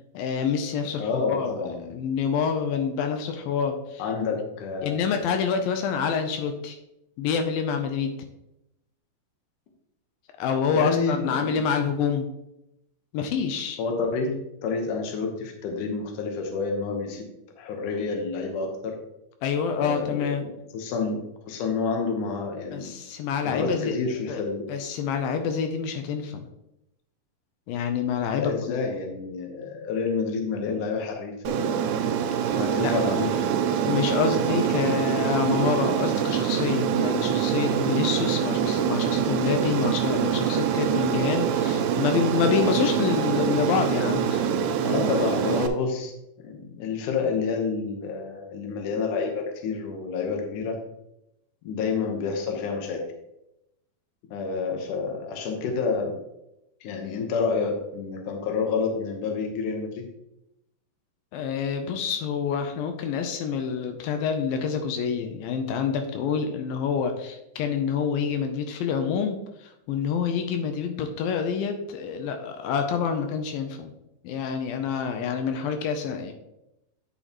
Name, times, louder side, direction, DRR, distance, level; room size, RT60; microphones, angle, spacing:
voice 1, 0.1-4.0 4.8-6.8 7.2-8.1 10.4-12.3 13.1-13.8 19.4-20.4 22.7-23.9 24.3-24.4 24.7-26.5 27.7-28.8 32.8-32.9 33.9-44.4 61.3-73.9 74.2-76.3, left 6 dB, 90° left, 6 dB, 2.5 m, -27 dB
voice 2, 1.0-2.0 4.0-5.1 10.7-11.7 13.8-17.2 17.6-19.0 19.8-22.9 23.4-24.7 28.3-31.9 32.5-33.4 44.8-46.1 46.4-50.8 51.6-53.0 54.3-56.1 56.8-60.1, left 4 dB, 70° left, 3 dB, 2.6 m, -29 dB
Aircraft, 31.4-45.7, right 8 dB, 85° right, 1.7 m, -25 dB
9.1 x 6.3 x 3.0 m, 0.85 s
omnidirectional pair, 4.0 m